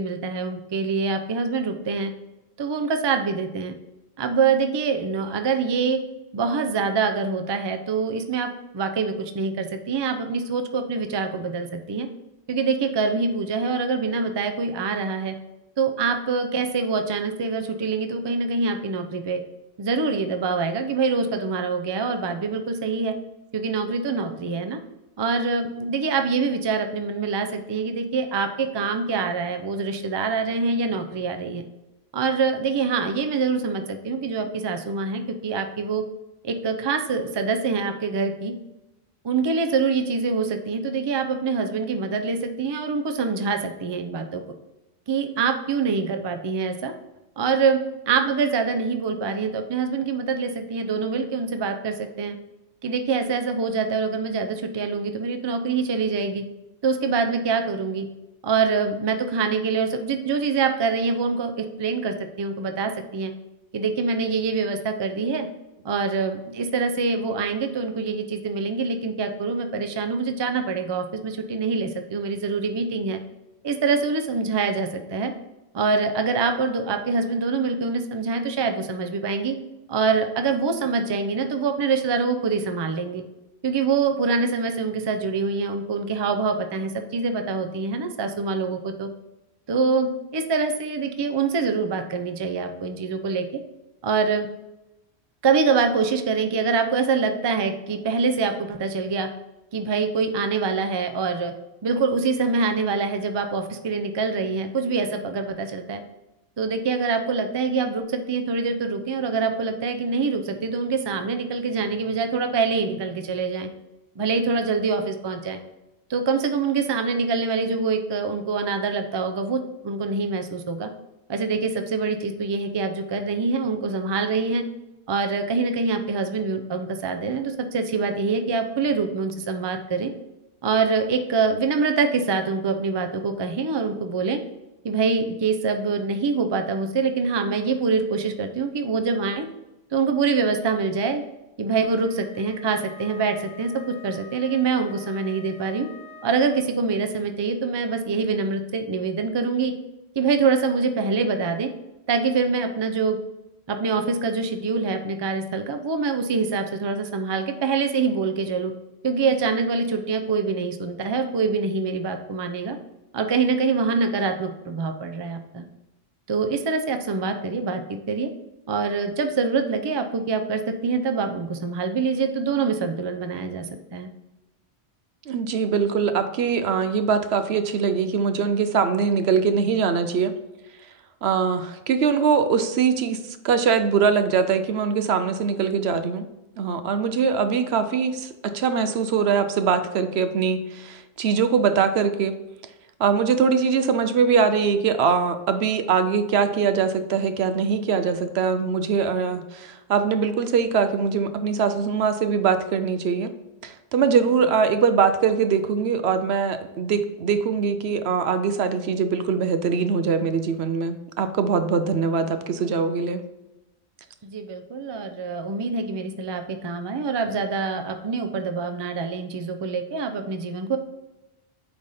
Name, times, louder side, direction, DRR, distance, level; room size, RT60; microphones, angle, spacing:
voice 1, 0.0-2.1 2.6-3.7 4.2-6.0 6.3-8.5 8.7-12.1 12.5-15.3 15.8-19.4 19.8-23.1 23.5-24.8 25.2-31.6 32.1-36.0 36.4-38.5 39.2-44.4 45.1-46.9 47.4-47.8 48.1-52.4 52.8-56.4 56.8-58.1 58.4-63.3 63.7-65.5 65.8-73.2 73.6-75.3 75.7-79.6 79.9-83.2 83.6-89.1 89.7-93.5 94.0-94.5 95.4-99.3 99.7-101.5 101.8-106.0 106.6-113.7 114.2-115.6 116.1-120.9 121.3-124.6 125.1-130.1 130.6-134.4 134.8-139.5 139.9-141.2 141.6-145.9 146.2-149.7 150.2-151.7 152.1-153.2 153.7-158.7 159.0-162.8 163.1-165.6 166.3-167.8 168.1-168.3 168.7-174.1 212.3-212.4 214.2-220.8, right 4 dB, 35° right, 6 dB, 0.4 m, -25 dB
Wind instrument woodwind instrument, 142.0-146.6, left 1 dB, 25° left, 1.5 m, -45 dB
voice 2, 175.3-180.3 181.2-186.3 186.6-192.4 193.0-203.3 203.6-213.2, right 6 dB, 75° right, 10 dB, 0.8 m, -22 dB
8.5 x 3.5 x 4.1 m, 0.97 s
omnidirectional pair, 1.1 m